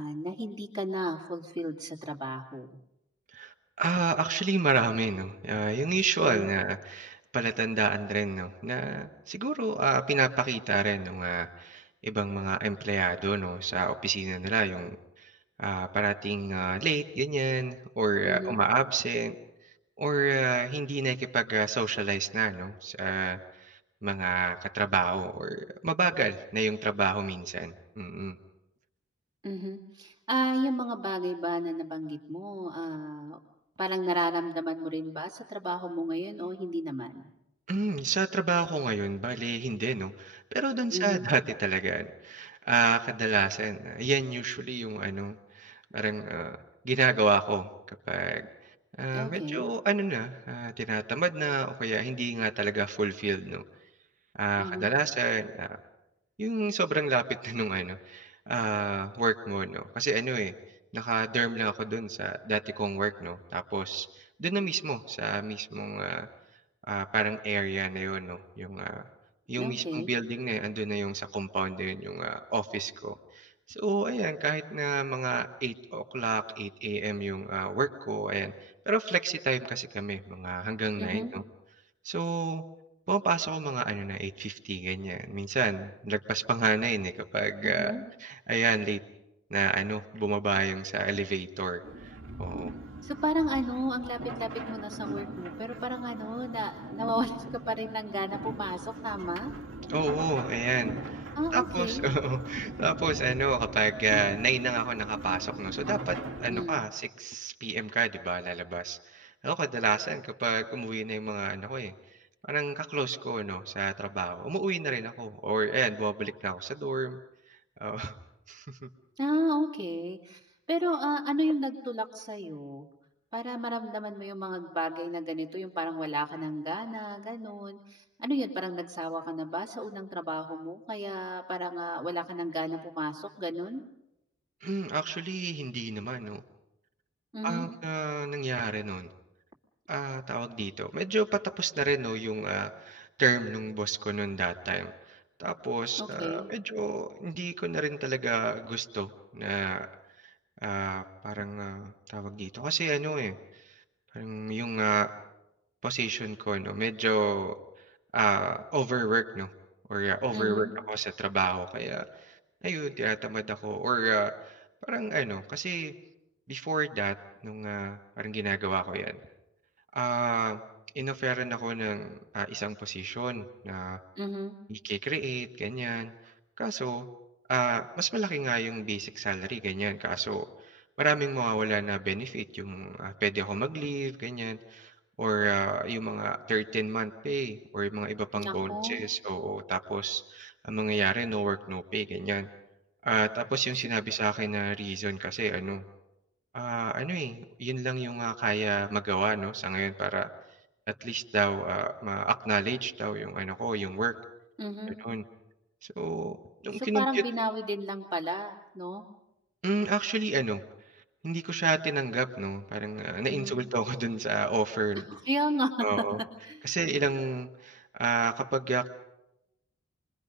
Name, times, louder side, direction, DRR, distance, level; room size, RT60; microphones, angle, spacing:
voice 1, 0.0-2.7 6.2-6.5 18.2-18.6 29.4-33.4 33.8-37.3 40.9-41.3 49.1-49.6 54.6-54.9 69.6-70.1 81.0-81.3 87.6-88.0 93.0-99.5 101.3-102.1 106.5-106.8 119.2-120.4 120.7-122.9 123.3-133.8 137.3-137.7 146.0-146.5 160.3-160.7 174.2-174.5 188.3-189.0 204.6-205.0 206.7-209.1 213.3-213.6 215.1-215.9 216.4-216.6, equal, 20° right, 2 dB, 2.3 m, -33 dB
voice 2, 3.3-15.3 15.6-19.3 20.0-28.4 37.7-46.6 46.8-47.7 48.1-53.6 54.4-55.7 56.4-60.5 60.9-66.3 66.9-69.0 69.5-81.4 82.0-82.6 83.1-87.9 88.2-89.0 89.5-92.7 99.9-111.9 112.5-117.2 117.8-118.1 118.5-118.9 134.6-136.4 137.4-139.1 139.9-149.9 150.6-153.4 154.1-155.1 155.8-157.5 158.1-159.5 159.9-162.4 162.6-165.9 166.5-167.1 167.4-169.2 169.9-170.6 170.9-174.0 174.7-176.1 176.6-177.1 177.5-192.5 193.0-195.8 196.5-200.3 201.0-204.1 204.9-205.2 206.0-206.4 206.6-207.2 209.6-210.6 211.2-215.0 215.8-216.2 216.6-218.9, right 4 dB, 40° right, 6 dB, 1.1 m, -30 dB
sound 1, 91.8-106.6, right 2 dB, 85° right, 1.7 m, -39 dB
28.0 x 22.5 x 5.4 m, 0.87 s
head